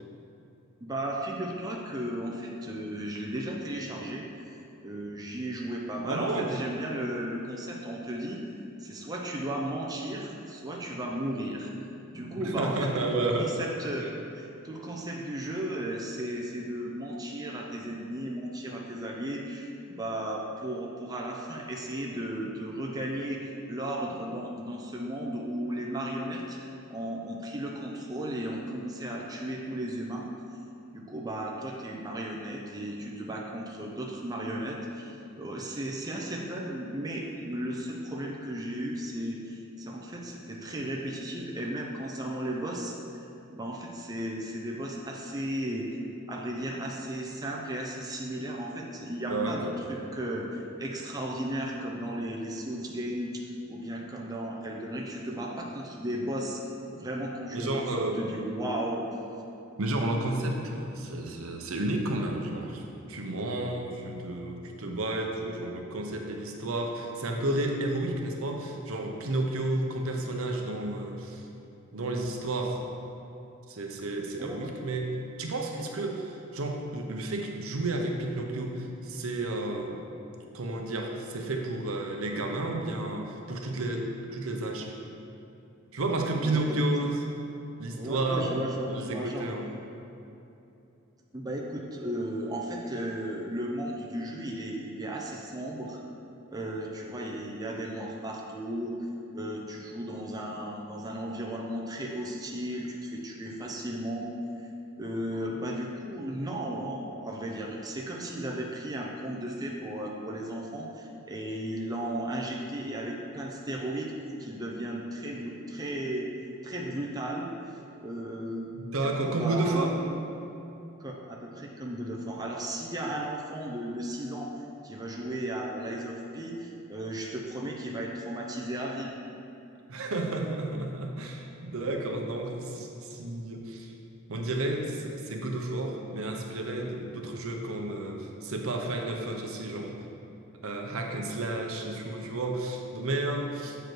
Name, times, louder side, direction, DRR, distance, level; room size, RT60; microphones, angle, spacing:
voice 1, 0.8-4.6 4.8-8.4 8.8-11.7 12.1-26.6 26.9-30.3 30.9-43.3 43.5-45.9 46.3-56.6 56.9-59.0 74.4-74.7 86.4-86.6 88.0-89.5 91.3-96.0 96.5-98.9 99.3-104.3 105.0-114.1 114.4-116.3 116.6-117.5 118.0-118.7 119.2-119.9 121.0-124.5 124.8-129.1, right 1 dB, 20° right, -1 dB, 0.6 m, -35 dB
voice 2, 6.0-6.6 12.0-12.1 12.4-13.5 14.0-14.1 49.3-49.9 57.5-58.2 59.8-71.4 71.9-72.8 73.7-75.1 75.4-80.0 80.5-84.9 85.9-87.2 87.8-89.7 118.7-119.9 129.9-133.9 134.3-139.9 140.6-143.8, right 2 dB, 70° right, 2 dB, 0.8 m, -31 dB
7.6 x 5.0 x 4.6 m, 2.8 s
head